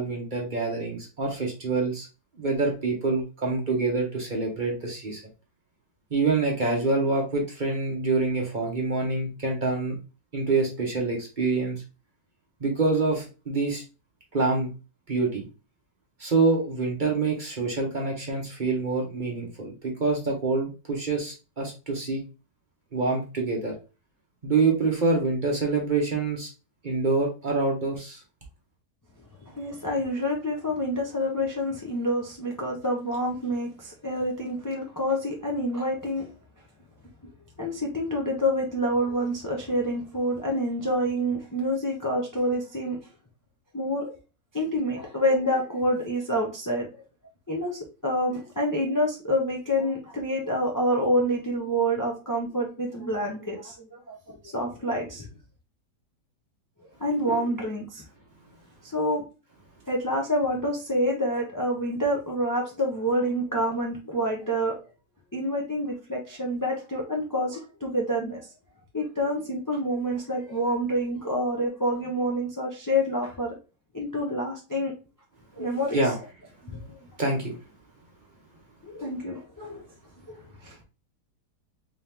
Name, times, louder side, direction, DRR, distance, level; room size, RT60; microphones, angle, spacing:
voice 1, 0.0-2.1 2.4-5.2 6.1-10.0 10.3-11.8 12.6-13.8 14.3-14.7 15.1-15.5 16.2-22.2 22.9-23.7 24.4-26.5 26.8-28.2 75.9-76.2 77.2-77.6, right 3 dB, 35° right, -1 dB, 0.9 m, -26 dB
voice 2, 29.4-36.2 37.6-43.0 43.7-44.1 44.5-46.9 47.5-55.3 57.0-58.0 58.8-59.2 59.9-64.8 65.3-68.4 68.9-73.6 73.9-74.9 75.6-76.0 76.6-77.0 78.8-79.8 80.3-80.8, equal, 30° left, -1 dB, 0.3 m, -27 dB
3.6 x 2.9 x 3.4 m, 0.31 s
omnidirectional pair, 1.8 m